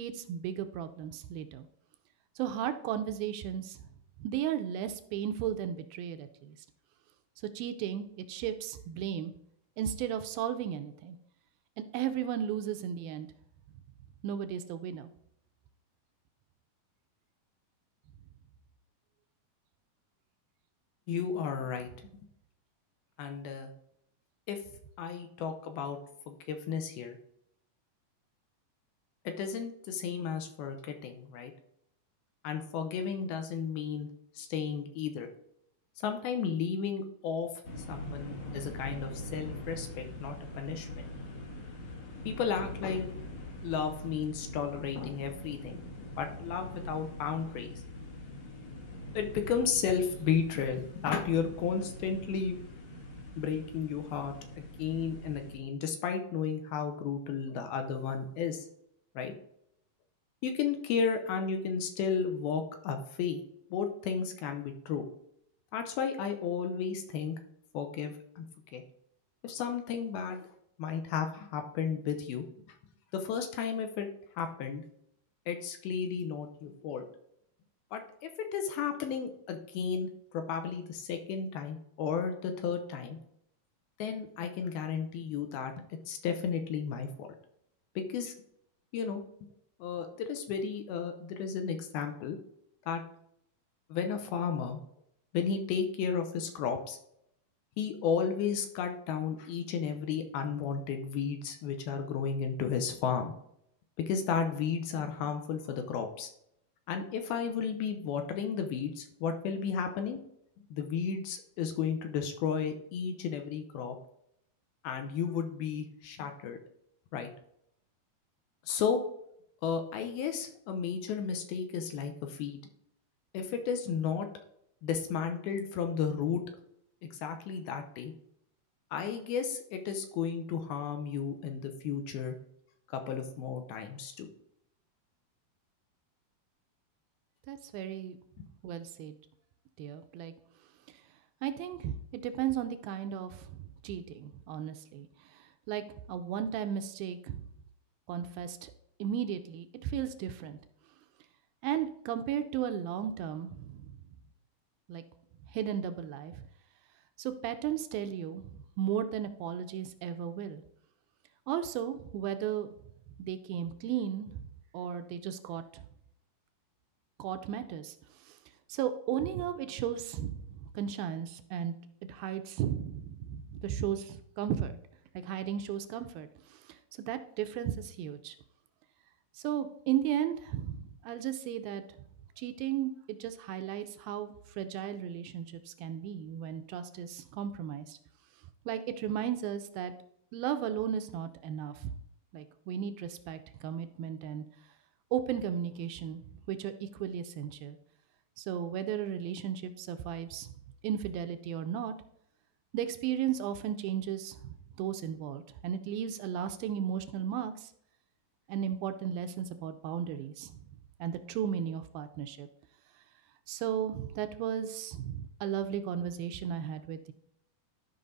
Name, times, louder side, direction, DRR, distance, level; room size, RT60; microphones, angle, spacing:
voice 1, 0.0-1.7 2.4-3.8 4.2-6.6 7.6-9.3 9.8-11.2 11.9-13.3 14.2-15.1 137.5-138.2 138.6-139.2 139.8-140.3 141.4-143.6 143.8-145.1 145.3-145.8 146.1-147.5 148.1-148.7 149.0-150.6 151.6-153.9 154.9-155.0 155.5-156.3 157.2-160.6 161.5-162.7 163.2-164.4 164.7-165.6 167.2-168.0 168.3-168.4 168.7-171.8 172.1-174.7 175.1-176.8 177.1-178.4 179.3-181.8 182.4-182.9 183.2-188.0 188.7-189.9 190.3-191.9 192.3-194.5 195.1-196.2 196.5-197.8 198.4-200.5 200.8-201.9 202.7-207.7 208.5-210.6 211.0-212.5 213.5-217.1, right 9 dB, 80° right, 9 dB, 2.3 m, -35 dB
voice 2, 21.1-21.9 23.2-23.7 24.5-24.6 25.0-26.0 26.3-27.2 29.3-31.5 32.4-34.1 34.4-35.3 36.0-37.5 37.9-41.1 42.3-43.1 43.6-45.8 46.2-47.8 49.1-52.6 53.4-54.3 54.8-58.7 59.2-59.3 60.4-63.4 63.7-65.1 65.7-67.4 67.7-68.5 68.7-68.8 69.4-70.5 70.8-72.8 73.1-74.1 74.4-74.8 75.5-77.0 77.9-83.2 84.0-87.3 88.0-88.3 88.9-89.2 89.8-92.4 92.9-93.0 93.9-94.8 95.3-97.0 97.8-103.3 104.0-106.3 106.9-110.2 110.7-114.0 114.8-116.6 117.1-117.3 118.7-119.0 119.6-122.6 123.3-124.3 124.8-126.4 127.0-128.1 128.9-132.4 132.9-134.3 138.4-138.5, left 6 dB, 75° left, 6 dB, 2.6 m, -33 dB
sound 1, 37.6-55.6, left 1 dB, 50° left, 2.3 m, -43 dB
12.5 x 5.5 x 4.0 m, 0.73 s
omnidirectional pair, 4.5 m